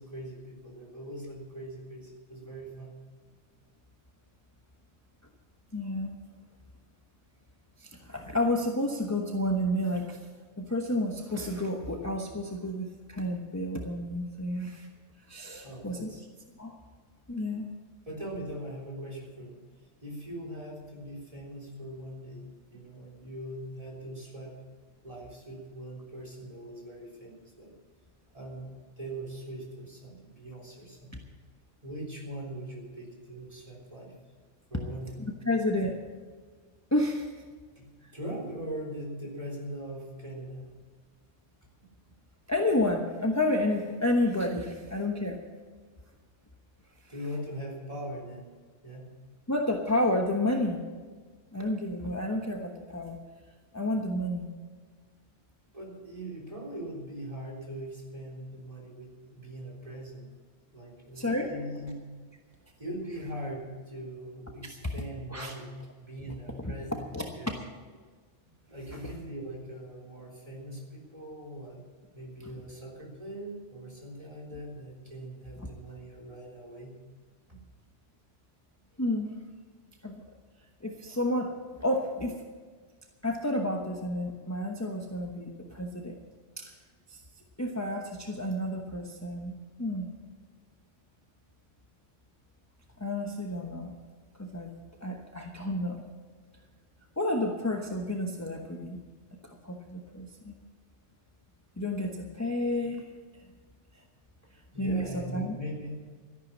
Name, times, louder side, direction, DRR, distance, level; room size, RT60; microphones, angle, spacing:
voice 1, 0.0-2.9 15.6-16.2 18.1-24.6 25.0-27.7 28.3-31.3 31.8-34.2 34.7-35.2 37.8-37.9 38.1-40.7 47.1-48.6 48.8-49.1 55.7-60.3 60.7-62.1 62.8-67.6 68.6-71.9 72.1-76.9 77.5-77.6 104.7-106.0, right 1 dB, 30° right, -1 dB, 3.9 m, -41 dB
voice 2, 5.7-6.2 7.8-10.2 10.6-14.9 15.3-16.1 16.6-16.8 17.3-17.6 35.4-36.0 36.9-37.3 38.0-38.1 42.5-45.4 49.5-50.8 51.5-53.2 53.7-54.5 61.1-61.5 64.8-64.9 65.3-65.5 67.1-67.2 79.0-79.3 80.0-80.2 80.8-82.4 83.2-86.2 86.6-86.7 87.1-87.2 87.6-90.1 93.0-93.9 94.4-94.7 95.0-96.0 97.2-99.0 99.4-100.5 101.8-103.1 103.3-103.5 104.8-105.6, left 1 dB, 15° left, 1 dB, 1.1 m, -30 dB
13.5 x 11.5 x 7.4 m, 1.5 s
omnidirectional pair, 1.2 m